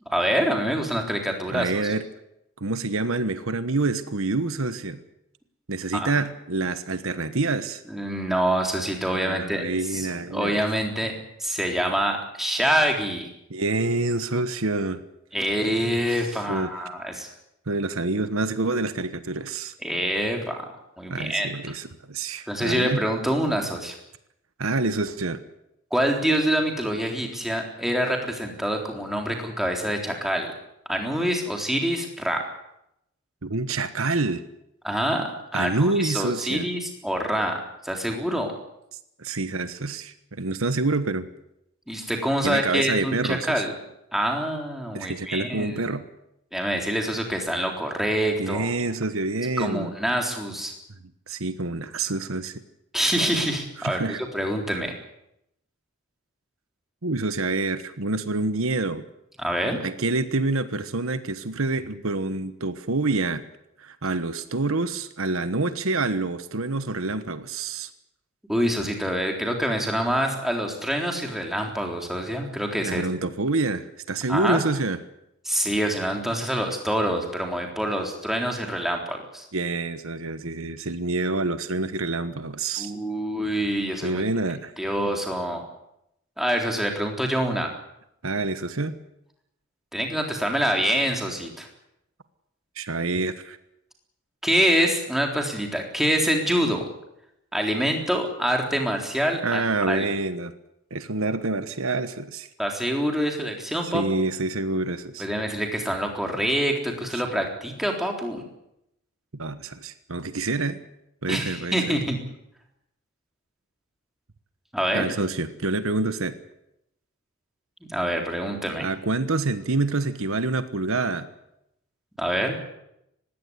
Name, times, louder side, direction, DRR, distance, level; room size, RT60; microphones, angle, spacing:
voice 1, 0.1-1.9 5.9-6.1 7.9-9.7 9.9-10.1 10.3-13.3 15.3-17.3 19.8-20.7 21.0-21.5 22.5-23.9 25.9-30.5 30.9-32.4 34.8-38.5 41.9-43.7 44.1-45.8 46.5-48.7 49.6-50.7 52.9-54.0 54.3-54.9 59.4-59.8 68.5-73.0 74.3-74.6 75.5-79.5 82.8-84.2 84.8-85.6 86.4-87.7 89.9-91.7 94.4-96.8 97.5-99.6 99.9-100.1 102.6-104.0 105.2-108.4 111.3-112.2 114.7-115.0 117.9-118.9 122.2-122.6, equal, ahead, 1 dB, 3.7 m, -26 dB
voice 2, 1.5-2.1 2.6-5.0 5.7-7.8 9.1-10.6 13.5-15.0 16.1-16.7 17.2-17.3 17.7-19.7 21.1-23.1 24.6-25.4 33.4-34.4 35.5-36.7 39.2-41.3 42.4-43.6 44.9-46.0 48.4-49.9 51.3-52.6 53.8-54.2 57.0-59.1 59.8-63.4 63.8-67.9 72.8-75.0 79.5-82.9 84.0-84.7 88.2-89.0 92.8-93.6 99.4-100.5 100.9-102.5 103.9-105.3 109.3-110.8 111.2-111.8 114.9-116.4 118.8-121.3, right 3 dB, 75° right, 11 dB, 1.2 m, -27 dB
20.0 x 16.5 x 9.7 m, 0.81 s
head